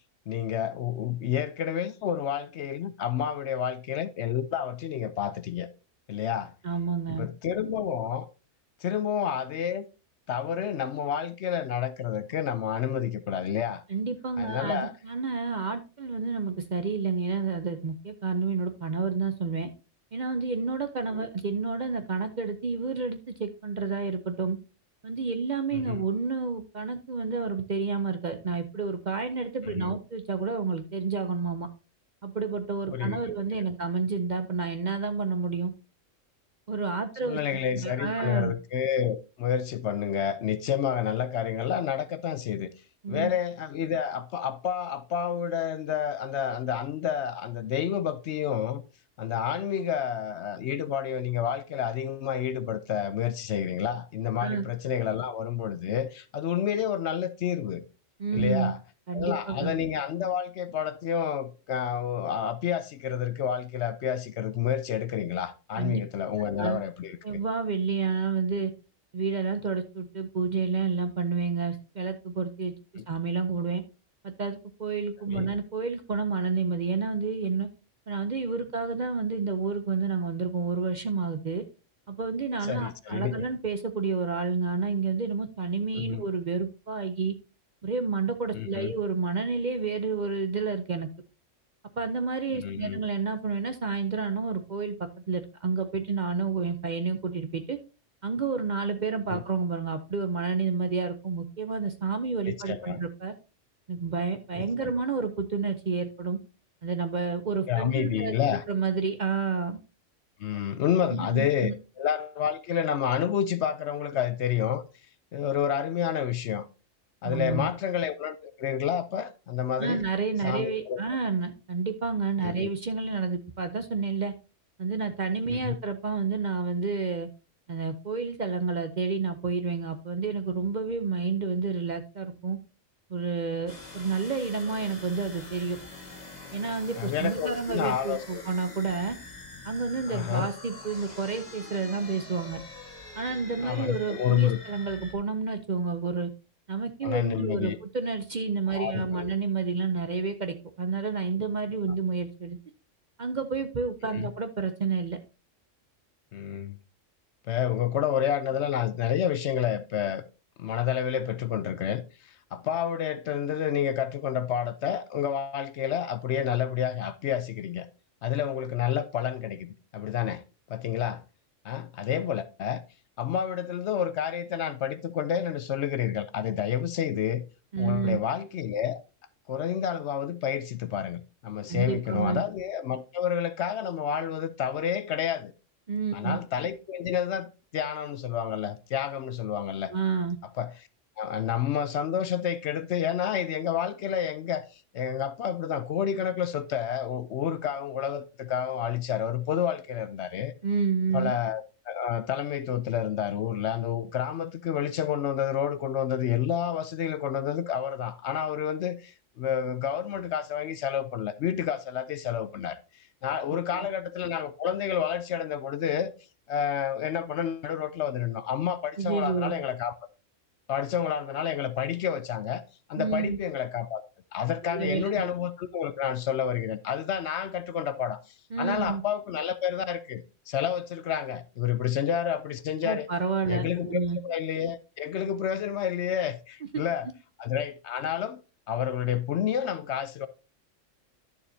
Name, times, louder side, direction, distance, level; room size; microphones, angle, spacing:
voice 1, 0.3-5.7 6.1-6.5 7.2-8.3 8.8-9.8 10.3-13.8 14.4-14.9 25.7-26.0 29.7-30.0 32.9-33.2 37.2-42.7 43.1-48.8 49.2-57.8 58.3-58.8 59.1-67.2 75.3-75.5 82.7-83.5 86.0-86.2 88.5-88.9 92.5-93.0 99.3-99.4 102.5-103.0 104.6-104.9 107.7-108.6 110.4-111.7 112.0-114.8 115.3-116.7 117.2-120.0 120.4-121.0 122.4-122.7 125.5-125.7 137.0-138.4 140.1-140.5 143.6-144.6 147.0-147.8 148.7-149.3 154.1-154.3 156.3-156.8 157.5-160.2 160.6-167.9 168.2-170.4 170.7-171.2 171.6-172.8 173.2-177.4 177.8-179.0 179.5-185.5 186.1-189.9 190.6-190.7 191.2-200.5 201.1-212.8 213.2-216.1 216.5-219.9 220.7-222.6 222.9-224.0 224.3-228.2 228.6-233.1 233.5-237.1 237.4-238.4 238.7-240.3, left 9 dB, 65° left, 0.8 m, -29 dB
voice 2, 6.6-7.3 13.9-19.7 20.1-24.6 25.0-31.7 32.2-35.7 36.7-38.5 43.0-43.3 54.4-54.7 58.2-58.7 59.1-59.7 65.8-66.0 66.4-66.8 67.2-68.7 69.1-72.7 73.1-73.8 74.2-77.7 78.1-81.6 82.1-87.4 87.8-91.1 92.0-97.8 98.2-103.3 103.9-106.4 106.8-109.8 111.1-111.7 117.2-117.7 119.8-124.3 124.8-127.3 127.7-132.6 133.1-135.8 136.5-139.2 139.6-142.6 143.1-146.3 146.7-152.6 153.2-155.2 177.7-178.2 181.7-182.4 185.9-186.4 189.9-190.4 200.6-201.3 213.7-213.9 219.0-219.5 223.0-223.4 224.6-225.1 228.5-229.0 232.8-234.2 236.7-236.8, right 5 dB, 45° right, 0.6 m, -30 dB
sound 1, 133.7-145.1, left 3 dB, 35° left, 1.7 m, -45 dB
11.0 x 7.1 x 2.7 m
omnidirectional pair, 1.3 m